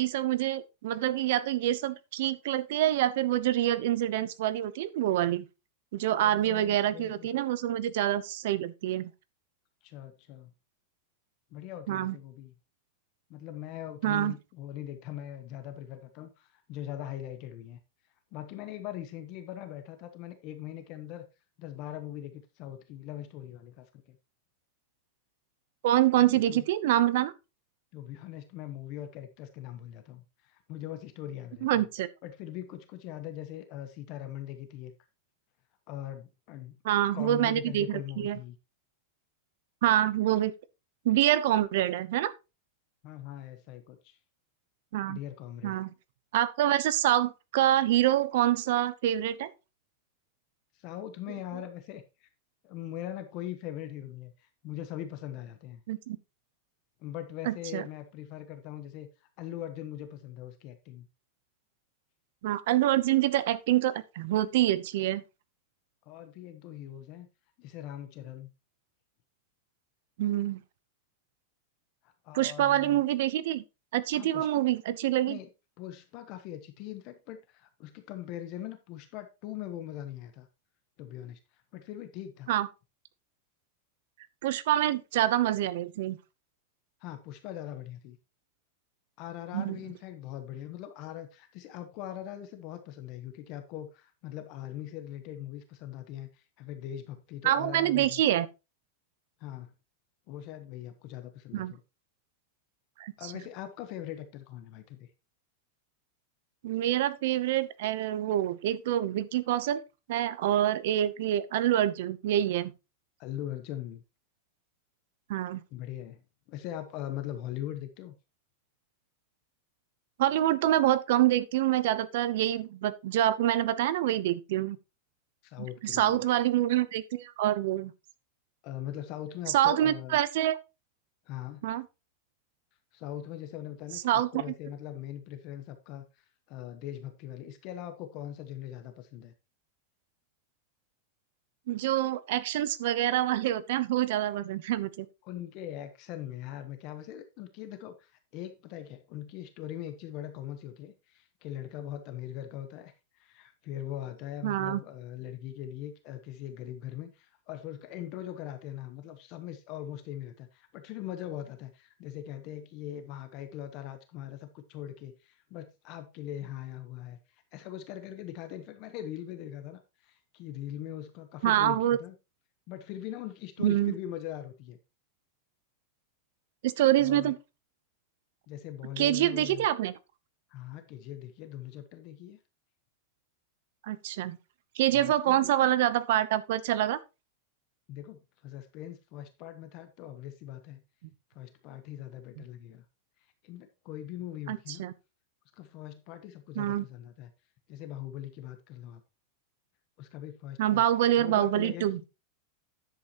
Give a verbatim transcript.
ये सब मुझे मतलब कि या तो ये सब ठीक लगती है या फिर वो जो रियल इंसिडेंट्स वाली होती है ना वो वाली, जो आर्मी अच्छा वगैरह की मतलब होती है ना वो सब मुझे ज्यादा सही लगती है। अच्छा अच्छा, बढ़िया होती है हाँ। वैसे वो भी। मतलब मैं उतनी हाँ। वो नहीं देखता, मैं ज्यादा प्रेफर करता हूँ जो ज्यादा हाईलाइटेड हुई है। बाकी मैंने एक बार रिसेंटली एक बार मैं बैठा था तो मैंने एक महीने के अंदर दस बारह मूवी देखी थी साउथ की लव स्टोरी वाली खास करके। कौन कौन सी देखी थी, नाम बताना। टू बी ऑनेस्ट मैं मूवी और कैरेक्टर्स के नाम भूल जाता हूँ, मुझे बस स्टोरी याद रहती है। अच्छा। बट फिर भी कुछ कुछ याद है, जैसे अ, सीतारमण देखी थी एक, और हाँ वो मैंने कॉमरेड भी करके देख कोई मूवी रखी है। थी। हाँ वो भी डियर कॉमरेड है है ना। हाँ हाँ ऐसा ही कुछ, हाँ। Dear comrade. हाँ। आपका वैसे साउथ का हीरो कौन सा फेवरेट है। साउथ में यार वैसे मेरा ना कोई फेवरेट हीरो नहीं है, मुझे सभी पसंद आ जाते हैं। अच्छा। बट वैसे अच्छा। मैं प्रिफर करता हूँ, जैसे अल्लू अर्जुन मुझे पसंद है उसकी एक्टिंग। हाँ अल्लू अर्जुन की तो एक्टिंग तो होती ही अच्छी है। और भी एक दो हीरोज हैं जैसे रामचरण। हम्म। पुष्पा और वाली मूवी देखी थी, अच्छी हाँ थी वो पुष्पा, मूवी, अच्छी लगी। नहीं पुष्पा काफी अच्छी थी इनफैक्ट, बट उसके कंपैरिजन में ना पुष्पा टू में वो मजा नहीं आया था, टू बी ऑनेस्ट। बट फिर भी ठीक था। हाँ पुष्पा में ज्यादा मजे आए थे। हाँ पुष्पा ज्यादा बढ़िया थी। आरआरआर भी हम्म। इनफैक्ट बहुत बढ़िया, मतलब आर जैसे आपको आरआरआर जैसे बहुत पसंद है क्योंकि आपको मतलब आर्मी से रिलेटेड मूवीज पसंद आती हैं या फिर देशभक्ति, तो हाँ वो मैंने आरआरआर भी। देखी है। हाँ वो शायद वही आपको ज्यादा पसंद है हाँ। फिर। अब अच्छा। वैसे आपका फेवरेट एक्टर कौन है भाई टुडे? मेरा फेवरेट वो एक तो विक्की कौशल है और एक ये अल्लू अर्जुन, यही है। अल्लू अर्जुन, हाँ। बढ़िया है। वैसे आप अ, मतलब हॉलीवुड देखते हो? हॉलीवुड तो मैं बहुत कम देखती हूँ, मैं ज्यादातर यही बत, जो आपको मैंने बताया ना वही देखती हूँ। साउथ की साउथ मूवीज? वाली मूवी में देखती हूँ और वो मतलब साउथ में आपको साउथ में तो अ, ऐसे। हाँ हाँ। साउथ में जैसे आपने बताया ना कि साउथ आपको में वैसे मतलब मेन प्रेफरेंस आपका अ, देशभक्ति वाली, इसके अलावा आपको कौन सा जॉनर ज्यादा पसंद है? जो एक्शंस वगैरह वाले होते हैं वो ज्यादा पसंद है मुझे। उनके एक्शन में यार मैं क्या, वैसे उनकी देखो, एक पता है क्या है? उनकी स्टोरी में एक चीज बड़ा कॉमन सी होती है कि लड़का बहुत अमीर घर का होता है, फिर वो आता है मतलब हाँ। अ, लड़की के लिए अ, किसी एक गरीब घर में, और फिर उसका इंट्रो जो कराते हैं ना, मतलब सब में ऑलमोस्ट सेम ही रहता है, बट फिर भी मजा बहुत आता है। जैसे कहते हैं कि ये वहां का इकलौता राजकुमार है सब कुछ छोड़ के बस आपके लिए यहाँ आया हुआ है, ऐसा कुछ कर करके दिखाते हैं। इनफैक्ट मैंने रील में देखा था ना कि रील में उसका काफी हाँ क्रिंज वो। था था बट फिर भी ना उनकी स्टोरी फिर हम्म। भी मजेदार होती है। स्टोरीज में तो और जैसे बॉलीवुड केजीएफ देखी में, थी आपने। हाँ केजीएफ देखिए, दोनों चैप्टर देखिए। अच्छा। केजीएफ हाँ का कौन सा क्योंकि वाला ज्यादा पार्ट आपको अच्छा लगा। देखो सस्पेंस फर्स्ट पार्ट में था तो ऑब्वियस सी बात है फर्स्ट पार्ट ही ज्यादा बेटर लगेगा। इनफैक्ट कोई भी मूवी होती है ना, अच्छा। उसका फर्स्ट पार्ट ही सबको ज्यादा हाँ। पसंद आता है। जैसे बाहुबली की बात कर लो आप, उसका भी फर्स्ट हाँ पार्ट, बाहुबली और वो बात बाहुबली अलग है टू। कि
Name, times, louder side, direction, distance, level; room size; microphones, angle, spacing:
voice 1, 0.0-5.4 5.9-9.1 11.9-12.1 14.0-14.3 25.8-27.3 31.6-32.1 36.8-38.4 39.8-40.5 41.0-42.3 44.9-45.2 45.6-45.9 46.3-49.5 55.9-56.2 57.4-57.8 62.4-65.2 70.2-70.6 72.3-73.6 73.9-75.4 82.5-82.7 84.4-86.2 89.5-89.8 97.4-98.5 101.5-101.7 103.0-103.1 106.6-109.8 110.1-112.7 115.3-115.6 120.2-124.8 125.6-127.9 129.5-130.6 131.6-131.8 134.0-134.3 141.7-145.1 154.4-154.8 171.4-172.0 173.6-173.9 176.6-177.4 179.0-179.9 183.9-184.4 184.8-187.0 194.5-194.9 196.6-196.8 200.6-202.0, right 13 dB, 60° right, 0.8 m, -26 dB
voice 2, 6.2-7.4 9.8-10.5 11.5-12.5 13.3-17.8 18.3-21.2 21.6-24.2 26.1-26.7 27.9-31.9 32.2-35.0 35.9-36.8 37.1-38.6 43.0-44.2 45.1-45.8 50.7-52.3 52.6-55.8 57.0-61.1 66.0-67.3 67.6-68.5 72.0-73.0 74.1-74.7 75.2-75.5 75.8-80.5 81.0-82.5 87.0-88.2 89.2-98.2 99.4-99.7 100.3-101.8 103.2-105.1 113.2-114.0 115.7-116.2 116.5-118.1 125.4-126.2 128.6-130.2 131.3-131.6 132.9-139.3 145.2-172.1 172.7-174.8 177.0-177.3 178.5-179.7 180.5-182.4 184.9-185.5 187.9-190.8 191.3-192.8 193.4-194.9 195.6-197.3 197.7-199.0 200.0-200.8 201.1-202.0, left 12 dB, 35° left, 1.1 m, -41 dB
10.5 x 8.1 x 3.0 m
supercardioid pair, 170°, 0 cm